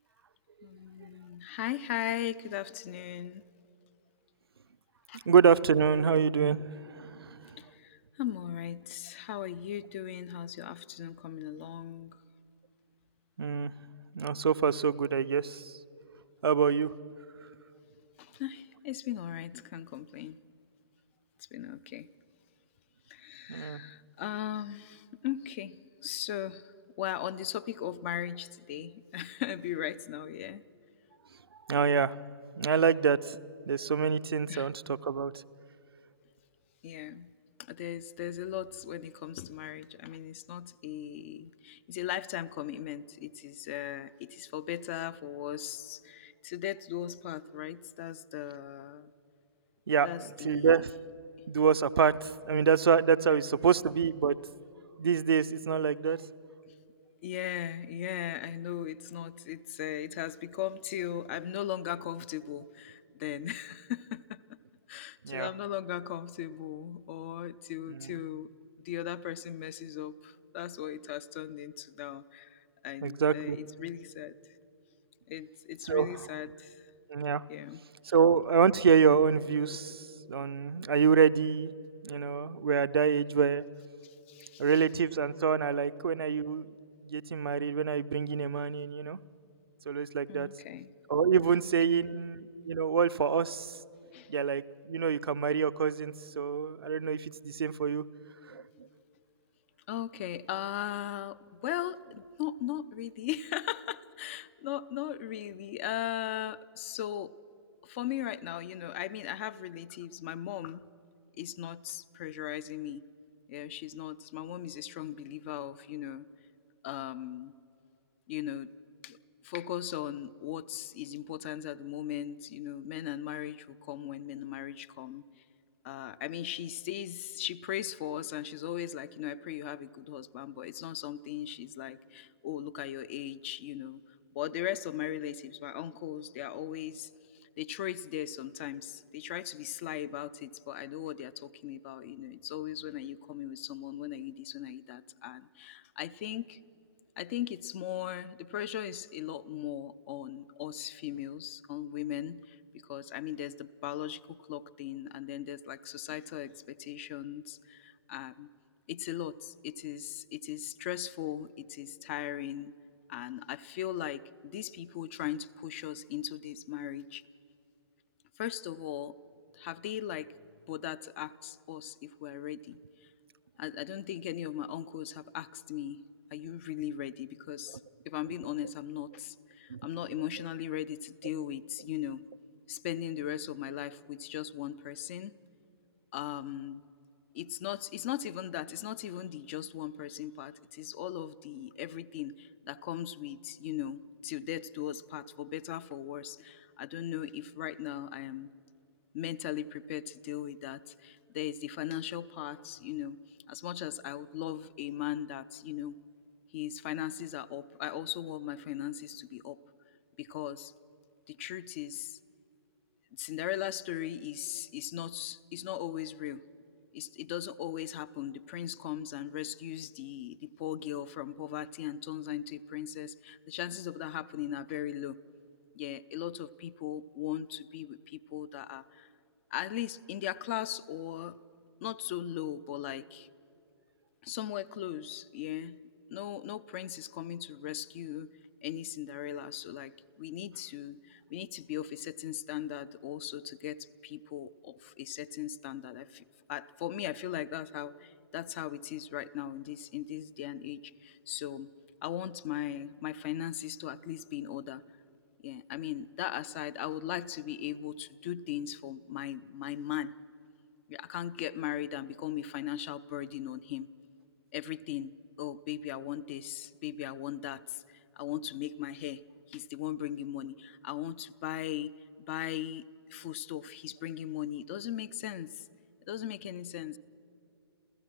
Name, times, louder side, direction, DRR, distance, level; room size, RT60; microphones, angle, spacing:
voice 1, 0.6-3.4 5.1-5.2 7.6-12.2 18.2-20.4 21.4-22.1 23.1-30.6 34.5-34.7 36.8-37.3 37.6-49.1 50.0-50.8 56.7-56.8 57.2-64.4 64.9-68.5 68.8-74.4 75.3-76.9 77.5-77.8 84.0-84.6 90.3-90.9 91.8-92.2 94.1-94.3 99.9-107.4 107.8-110.9 111.4-113.0 113.5-116.3 116.8-117.5 118.3-118.7 119.0-119.2 119.4-125.2 125.8-134.0 134.3-137.1 137.6-146.6 147.2-152.6 152.9-158.5 158.9-162.7 163.1-167.2 168.4-169.2 169.5-170.3 170.7-172.8 173.6-176.0 176.3-177.8 178.1-182.3 182.7-185.4 186.1-186.8 187.3-198.5 199.1-203.2 203.5-205.9 206.5-209.6 210.2-210.7 211.3-212.2 213.2-216.4 216.9-225.2 225.7-229.1 229.5-231.4 231.8-233.3 234.2-235.8 236.1-238.3 238.6-239.9 240.2-246.2 246.5-251.7 252.0-254.8 255.4-260.1 260.9-263.9 264.5-267.8 268.2-269.2 269.5-271.9 272.3-272.8 273.1-275.6 276.1-277.0, left 11 dB, 30° left, 21 dB, 0.4 m, -38 dB
voice 2, 5.3-6.6 6.9-7.4 13.4-13.7 14.1-15.8 16.4-16.9 23.5-23.8 31.7-32.2 32.6-33.4 33.7-35.3 49.9-50.1 50.4-50.9 51.5-54.4 55.0-56.2 65.2-65.5 67.9-68.1 73.0-73.6 75.9-76.1 77.1-77.4 78.1-81.7 82.0-83.6 84.6-86.7 87.0-89.2 89.9-90.5 91.1-93.7 94.3-98.0 98.5-98.6 179.7-179.8, right 6 dB, 65° right, 15 dB, 0.5 m, -26 dB
27.5 x 16.0 x 6.1 m, 2.7 s
figure-of-eight pair, 125°, 14 cm